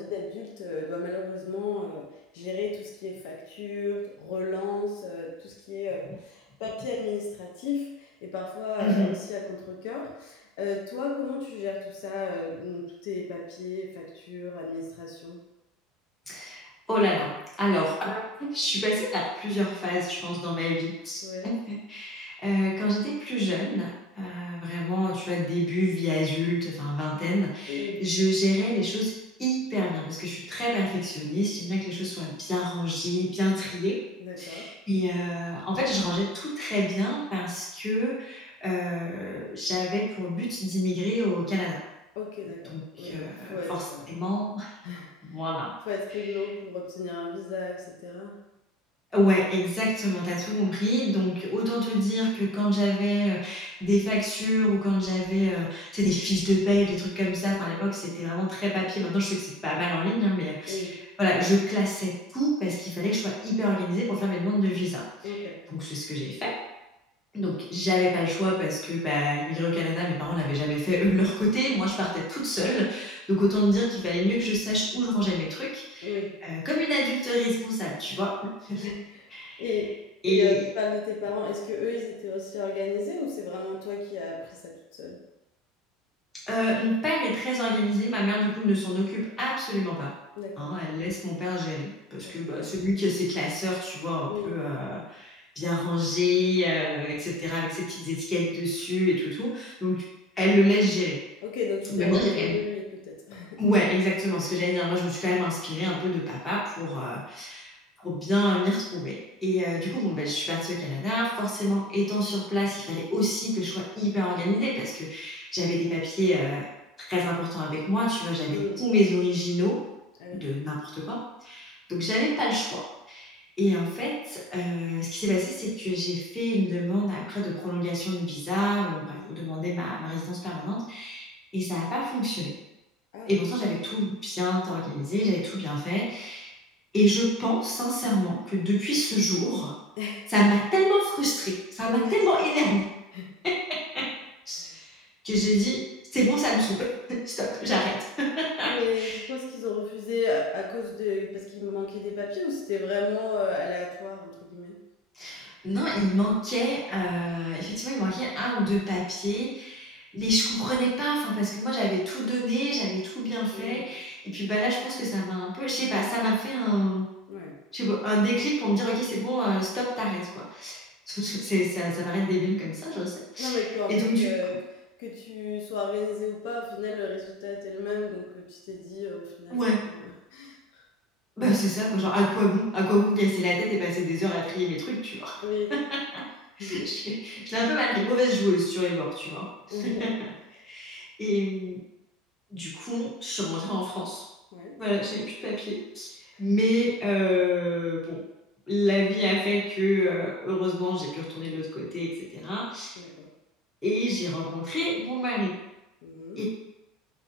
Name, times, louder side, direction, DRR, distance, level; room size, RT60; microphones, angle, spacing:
voice 1, 0.0-2.0 2.3-15.4 21.2-21.5 27.7-28.0 34.2-34.7 42.2-44.1 44.8-45.1 45.9-48.4 57.4-57.7 60.7-61.0 65.2-65.6 76.0-76.3 78.8-79.2 79.6-79.9 80.3-85.2 90.4-90.7 92.2-92.3 94.3-94.5 101.4-103.6 118.5-118.8 120.2-120.4 129.1-129.4 133.1-133.3 140.0-140.2 141.9-142.2 143.1-143.3 144.5-144.7 148.6-154.8 163.5-163.9 167.3-167.6 173.4-174.6 175.0-180.8 185.4-185.7 186.6-186.9 189.7-190.1 194.5-194.8 196.3-196.5 203.0-203.3 206.0-206.4, left 5 dB, 75° left, 0 dB, 0.4 m, -33 dB
voice 2, 8.8-9.1 16.3-29.1 29.4-34.0 34.4-41.8 42.7-44.7 45.2-45.7 49.1-66.6 67.3-78.9 79.3-79.7 80.2-80.6 86.5-90.1 90.6-100.0 100.4-101.2 101.9-102.5 103.6-116.7 117.1-119.8 120.3-122.8 123.1-132.5 133.3-136.5 136.9-139.7 140.3-142.9 143.4-144.1 144.5-145.8 146.1-149.3 155.2-167.0 167.7-170.8 171.1-173.6 173.9-174.3 179.5-179.8 181.4-185.4 185.7-186.2 186.6-190.1 190.6-191.8 192.5-194.2 194.8-196.1 196.4-198.2 198.7-203.0 203.8-205.5 206.4-206.5, left 1 dB, 10° left, -6 dB, 0.7 m, -27 dB
2.7 x 2.0 x 2.5 m, 0.93 s
cardioid pair, 155°, 0 cm